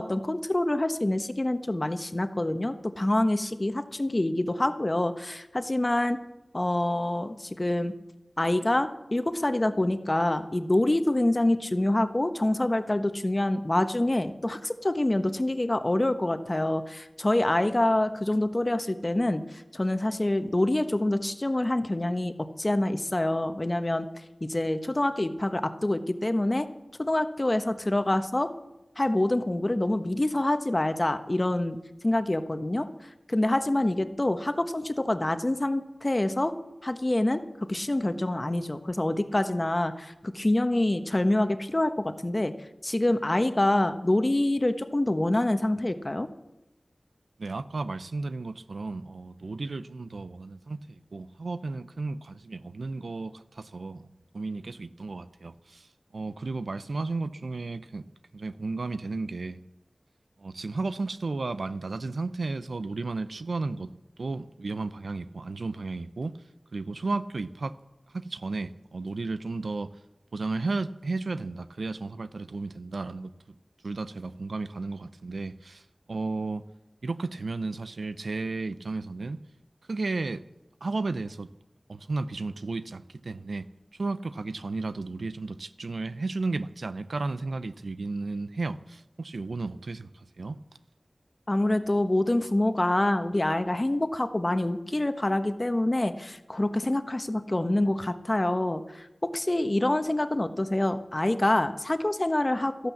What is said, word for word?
어떤 컨트롤을 할 수 있는 시기는 좀 많이 지났거든요. 또 방황의 시기, 사춘기이기도 하고요. 하지만 어, 지금 아이가 일곱 살이다 보니까 이 놀이도 굉장히 중요하고 정서 발달도 중요한 와중에 또 학습적인 면도 챙기기가 어려울 것 같아요. 저희 아이가 그 정도 또래였을 때는 저는 사실 놀이에 조금 더 치중을 한 경향이 없지 않아 있어요. 왜냐하면 이제 초등학교 입학을 앞두고 있기 때문에 초등학교에서 들어가서 할 모든 공부를 너무 미리서 하지 말자 이런 생각이었거든요. 근데 하지만 이게 또 학업 성취도가 낮은 상태에서 하기에는 그렇게 쉬운 결정은 아니죠. 그래서 어디까지나 그 균형이 절묘하게 필요할 것 같은데 지금 아이가 놀이를 조금 더 원하는 상태일까요? 네, 아까 말씀드린 것처럼 어, 놀이를 좀 더 원하는 상태이고 학업에는 큰 관심이 없는 것 같아서 고민이 계속 있던 것 같아요. 어, 그리고 말씀하신 것 중에 그- 굉장히 공감이 되는 게 어, 지금 학업 성취도가 많이 낮아진 상태에서 놀이만을 추구하는 것도 위험한 방향이고 안 좋은 방향이고 그리고 초등학교 입학하기 전에 어, 놀이를 좀 더 보장을 해, 해줘야 된다. 그래야 정서 발달에 도움이 된다라는 것 둘 다 제가 공감이 가는 것 같은데 어, 이렇게 되면은 사실 제 입장에서는 크게 학업에 대해서 엄청난 비중을 두고 있지 않기 때문에 초등학교 가기 전이라도 놀이에 좀 더 집중을 해주는 게 맞지 않을까라는 생각이 들기는 해요. 혹시 요거는 어떻게 생각하세요? 아무래도 모든 부모가 우리 아이가 행복하고 많이 웃기를 바라기 때문에 그렇게 생각할 수밖에 없는 것 같아요. 혹시 이런 생각은 어떠세요? 아이가 사교 생활을 하고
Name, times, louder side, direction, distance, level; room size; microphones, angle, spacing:
voice 1, 0.0-6.2 6.5-7.9 8.4-22.3 22.6-24.1 24.4-26.7 27.0-28.5 29.0-31.8 32.0-32.9 33.3-36.5 36.8-37.4 37.7-42.5 42.8-46.3 91.5-102.9, left 1 dB, 35° left, 1.1 m, -26 dB
voice 2, 47.4-54.1 54.3-58.0 58.3-59.6 60.4-63.9 64.2-66.3 66.7-67.7 68.1-69.9 70.3-73.3 73.8-75.8 76.1-76.6 77.0-79.4 79.9-80.4 80.8-81.5 81.9-83.7 84.0-90.6, right 3 dB, 90° right, 0.6 m, -33 dB
13.0 x 12.0 x 7.3 m
wide cardioid pair, 45°, 0 cm